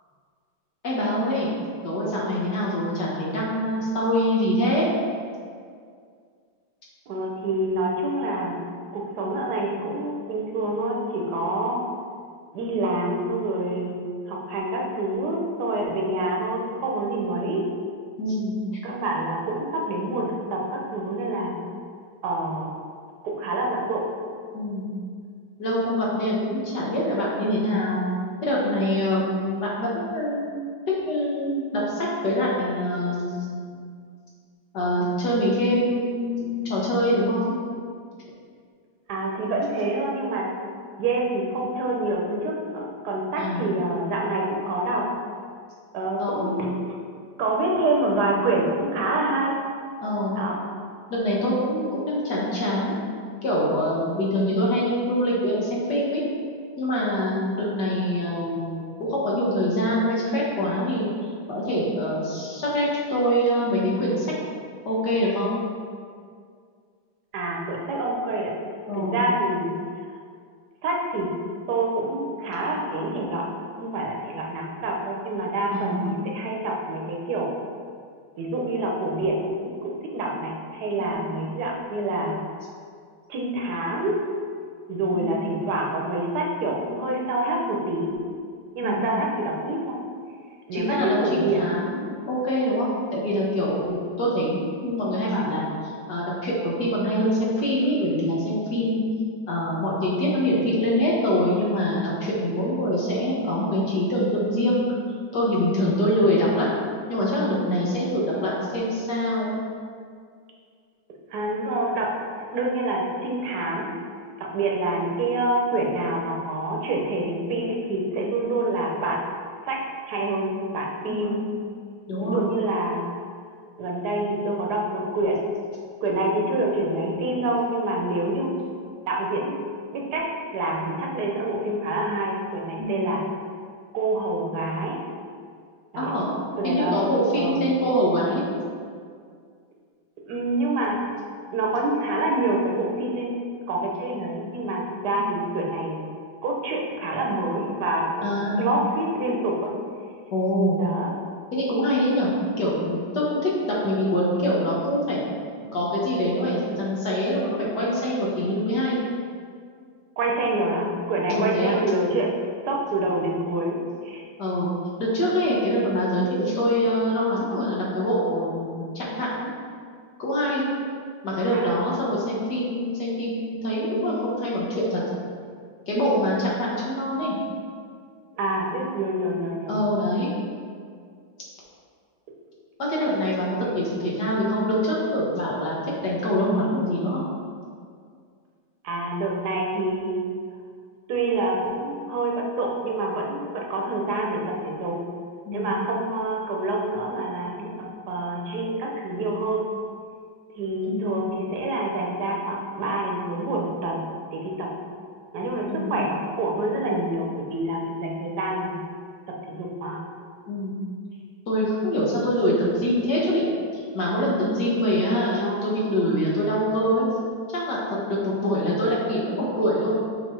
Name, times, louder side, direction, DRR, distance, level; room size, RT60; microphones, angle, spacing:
voice 1, 0.8-1.5 1.8-4.9 18.2-18.6 24.5-24.9 25.6-28.1 28.4-30.6 31.1-33.6 34.7-37.6 43.4-43.7 46.2-46.6 50.0-50.3 51.1-53.0 53.4-56.2 56.8-61.1 61.5-64.3 64.9-65.5 68.9-69.2 75.7-76.2 85.1-85.3 88.8-89.0 90.7-93.8 94.2-95.7 96.1-99.0 99.5-104.8 105.3-106.7 107.1-109.5 121.1-121.3 122.1-122.5 132.8-133.1 136.0-136.3 136.6-138.4 145.2-145.3 148.2-148.7 150.3-150.8 151.5-152.3 152.6-155.2 155.7-159.0 161.3-161.8 164.4-164.7 165.0-169.5 170.2-170.6 171.2-175.0 175.9-177.3 179.7-180.3 182.8-183.5 183.7-187.2 195.5-195.8 200.8-201.1 205.7-206.0 210.5-210.8 211.5-213.5 213.7-217.1 217.5-219.9, equal, 55° left, -5 dB, 1.9 m, -24 dB
voice 2, 7.1-8.5 8.9-11.8 12.5-14.0 14.3-17.6 18.8-21.6 22.2-22.7 23.2-24.1 39.1-40.5 41.0-45.1 45.9-47.0 47.4-49.6 50.3-50.6 67.3-68.5 68.9-69.7 70.8-71.3 71.7-73.5 73.8-77.5 78.4-82.3 83.3-84.2 84.9-88.1 88.7-90.0 90.7-91.6 93.8-94.1 111.3-112.1 112.5-113.9 114.4-119.2 119.6-121.4 122.2-123.1 123.8-125.4 126.0-128.6 129.1-129.6 129.9-130.3 130.5-133.2 133.9-135.0 135.9-136.2 136.6-137.0 137.3-137.6 140.3-141.0 141.5-143.4 143.7-146.0 146.4-148.3 148.6-149.7 150.8-151.1 160.2-162.3 162.6-163.8 164.0-164.2 171.5-171.8 178.4-179.8 183.6-183.8 188.8-190.2 191.1-195.0 195.5-199.7 200.6-204.0 204.3-204.7 205.3-208.8 209.5-210.0 211.9-212.2, right 2 dB, 60° right, -1 dB, 1.4 m, -26 dB
6.4 x 4.2 x 4.7 m, 2.1 s
omnidirectional pair, 2.2 m